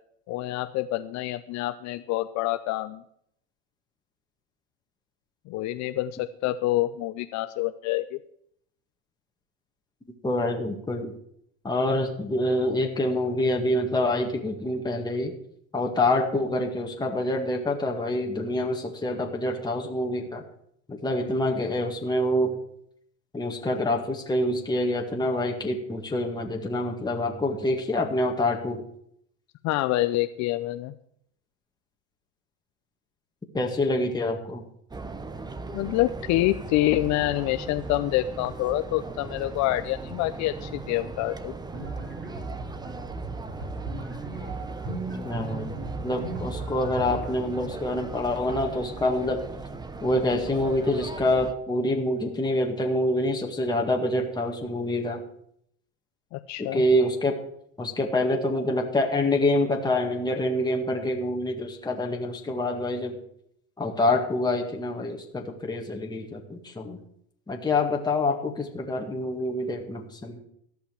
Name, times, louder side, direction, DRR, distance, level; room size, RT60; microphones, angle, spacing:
voice 1, 0.3-3.0 5.5-8.2 29.6-30.9 35.7-41.5 56.3-56.8, left 15 dB, 60° left, 10 dB, 0.7 m, -27 dB
voice 2, 10.2-11.1 11.6-15.4 15.7-20.4 20.9-22.6 23.3-28.8 33.5-34.6 45.2-45.8 46.0-49.4 50.0-55.2 56.6-57.4 57.8-63.2 63.8-67.0 67.5-70.4, left 1 dB, 15° left, 1 dB, 1.9 m, -26 dB
sound 1, 34.9-51.5, right 3 dB, 15° right, 0.9 m, -38 dB
sound 2, 41.7-47.4, right 3 dB, 30° right, 4.8 m, -36 dB
13.5 x 5.8 x 8.5 m, 0.70 s
supercardioid pair, 100°, 32 cm